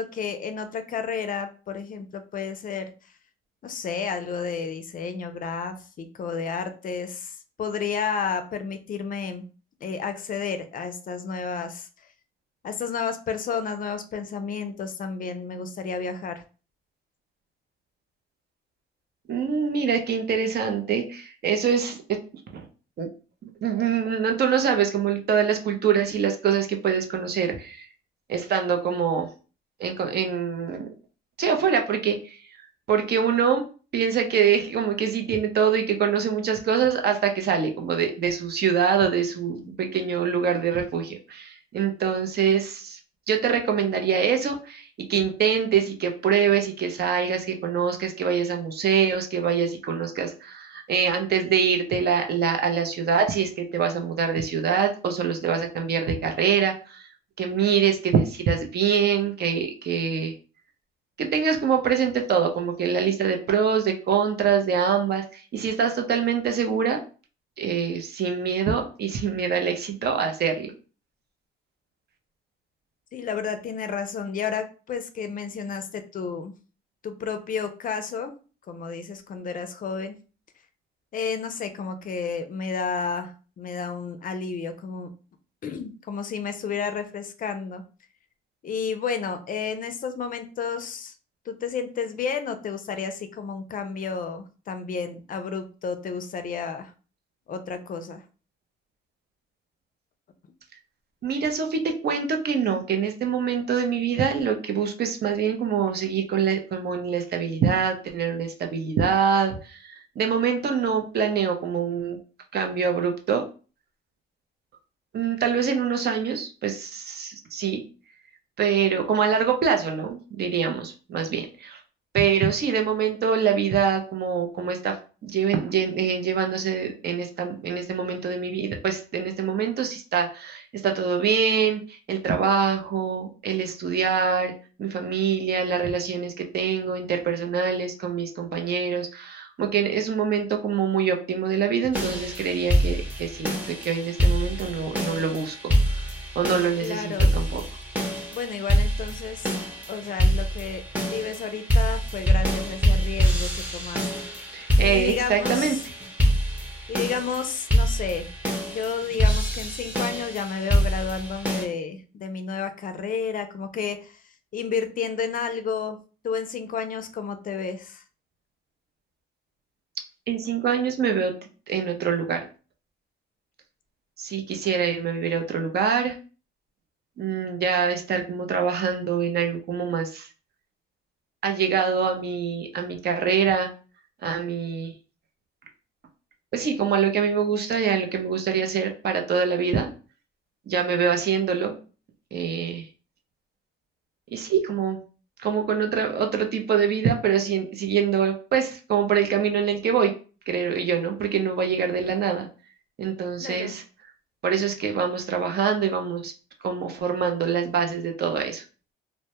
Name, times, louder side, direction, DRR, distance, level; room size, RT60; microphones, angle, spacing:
voice 1, 0.0-2.9 3.6-9.4 9.8-11.9 12.6-16.4 73.1-76.5 77.0-78.3 78.7-80.2 81.1-85.1 85.6-87.8 88.6-91.1 91.5-96.9 97.5-98.2 146.8-147.3 148.3-149.6 149.9-154.2 154.8-155.8 156.9-158.3 158.7-164.2 164.5-166.0 166.2-168.0 203.4-203.8, left 6 dB, 45° left, 9 dB, 0.4 m, -31 dB
voice 2, 19.3-22.2 22.5-22.6 23.0-23.1 23.4-27.8 28.3-29.3 29.8-30.9 31.4-32.4 32.9-33.6 33.9-43.0 43.3-57.1 57.4-60.3 61.2-67.0 67.6-70.7 101.2-112.2 112.5-113.4 115.1-117.8 118.6-121.8 122.1-134.5 134.8-146.0 146.4-147.6 154.5-155.8 170.3-171.3 171.7-172.5 174.2-176.2 177.2-180.3 181.4-183.7 184.2-184.9 186.5-189.9 190.7-191.8 192.3-192.9 194.3-195.0 195.4-200.1 200.5-202.5 203.0-203.8 204.4-206.3 206.6-208.6, right 7 dB, 55° right, 4 dB, 0.5 m, -24 dB
sound 1, 141.9-161.6, equal, 10° right, 0.7 m, -25 dB
2.1 x 2.1 x 2.8 m, 0.35 s
cardioid pair, 90°, 20 cm